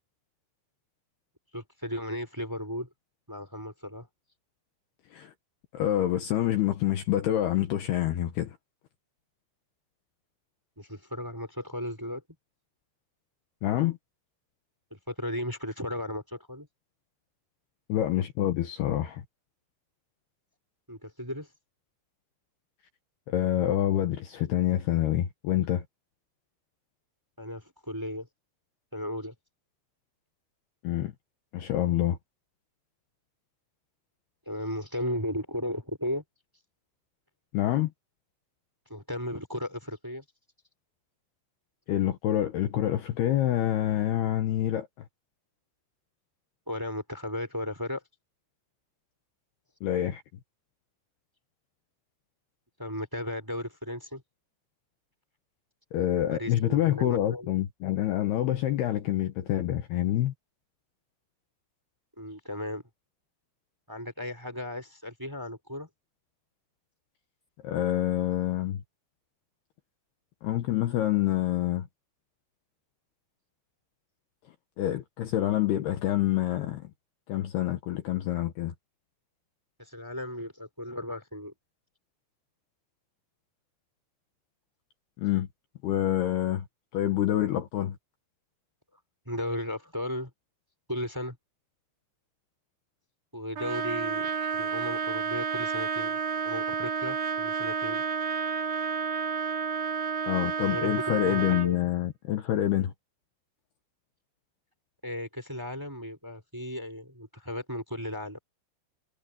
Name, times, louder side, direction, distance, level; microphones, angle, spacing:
voice 1, 1.5-2.9 3.3-4.1 10.8-12.2 14.9-16.7 20.9-21.5 27.4-28.3 28.9-29.3 34.5-36.2 38.9-40.2 46.7-48.0 52.8-54.2 56.3-57.5 62.2-62.8 63.9-65.9 79.8-81.5 89.2-90.3 90.9-91.4 93.3-94.3 94.5-96.2 96.4-98.0 100.6-101.8 105.0-108.4, left 1 dB, 5° right, 3.9 m, -35 dB
voice 2, 5.7-8.6 13.6-14.0 17.9-19.2 23.3-25.8 30.8-31.1 31.5-32.2 37.5-37.9 41.9-44.9 49.8-50.2 55.9-60.3 67.6-68.8 70.4-71.9 74.8-76.9 77.3-78.7 85.2-85.5 85.8-86.6 86.9-88.0 100.3-102.9, left 13 dB, 70° left, 2.9 m, -27 dB
Trumpet, 93.6-101.7, right 7 dB, 40° right, 2.8 m, -30 dB
omnidirectional pair, 5.5 m